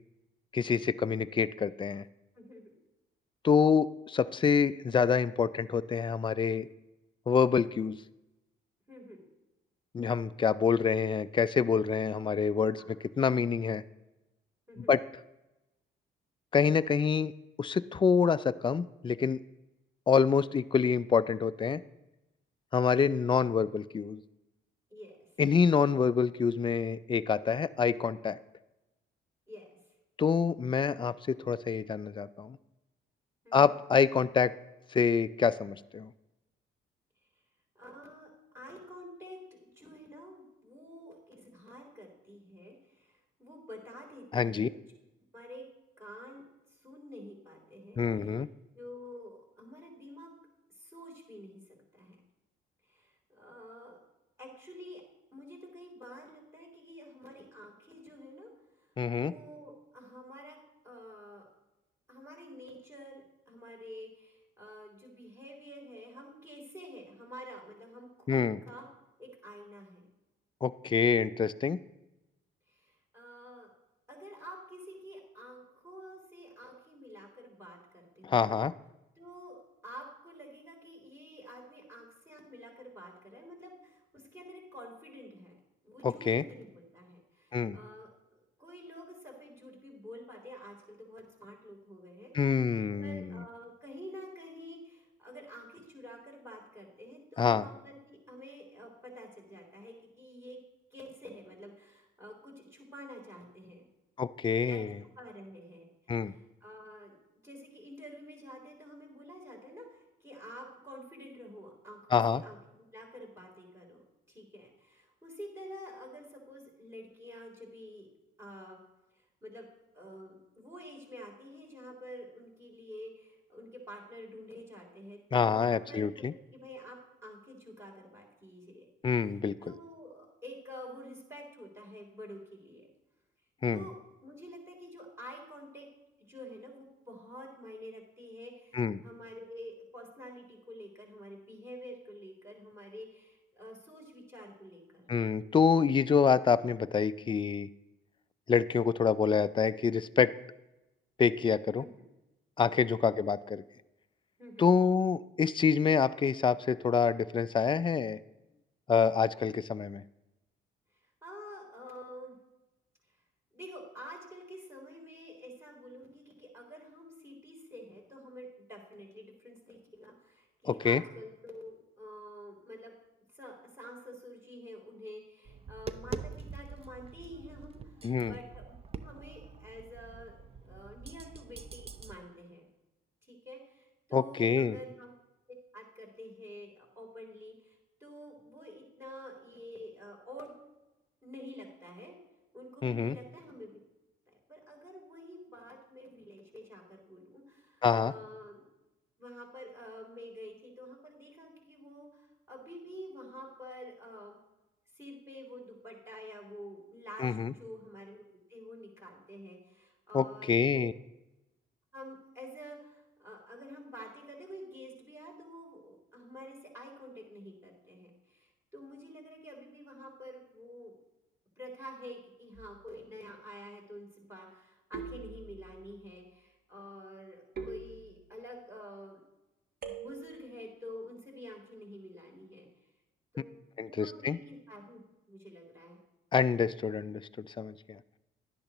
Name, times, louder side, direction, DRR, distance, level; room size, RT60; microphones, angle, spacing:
voice 1, 0.5-2.0 3.4-6.7 7.3-8.0 9.9-12.8 13.2-13.8 14.8-15.0 16.5-17.3 17.6-19.4 20.1-21.8 22.7-24.2 25.4-28.4 30.2-32.6 33.5-34.5 34.9-36.1 44.3-44.7 48.0-48.5 59.0-59.3 68.3-68.6 70.6-71.8 78.2-78.7 86.0-86.4 87.5-87.8 92.3-93.4 97.4-97.7 104.2-104.9 106.1-106.3 112.1-112.4 125.3-126.3 129.0-129.5 133.6-133.8 138.7-139.0 145.1-147.7 148.5-150.3 151.2-151.8 152.6-153.6 154.6-158.2 158.9-160.0 170.6-171.0 178.0-178.3 184.1-184.8 192.8-193.2 197.8-198.1 207.2-207.5 210.1-210.9 233.8-234.4 236.3-237.2 237.5-238.0, left 6 dB, 25° left, 15 dB, 0.3 m, -27 dB
voice 2, 2.3-2.7 8.9-9.2 12.7-12.9 14.7-14.9 24.9-25.2 29.5-29.7 33.4-33.8 37.7-44.7 45.3-45.7 46.0-46.4 46.7-48.4 48.7-50.3 50.7-52.2 52.9-54.0 54.4-55.0 55.3-58.5 58.8-58.9 59.1-60.6 60.8-61.5 62.1-68.8 69.2-70.1 72.7-73.7 74.1-78.5 79.2-85.6 85.8-92.3 92.9-100.6 100.9-103.8 104.7-107.2 107.4-114.0 114.3-118.1 118.4-118.8 119.4-119.6 119.9-128.9 129.2-132.9 133.7-135.9 136.3-145.0 151.8-152.1 152.6-152.9 154.4-154.7 161.2-162.4 163.5-172.9 173.3-182.7 183.2-185.1 185.7-190.5 191.2-192.2 192.5-193.7 194.3-198.7 199.2-204.4 204.9-208.2 208.5-210.8 211.9-220.9 221.6-229.2 229.8-232.7 233.3-236.0, equal, 15° right, -1 dB, 3.4 m, -49 dB
Tap, 175.5-182.1, right 4 dB, 30° right, 0.5 m, -44 dB
sound 1, 222.5-223.1 224.9-225.9 227.6-228.5 229.8-230.5, right 5 dB, 50° right, 1.3 m, -44 dB
11.5 x 10.5 x 3.0 m, 0.99 s
cardioid pair, 90°, 20 cm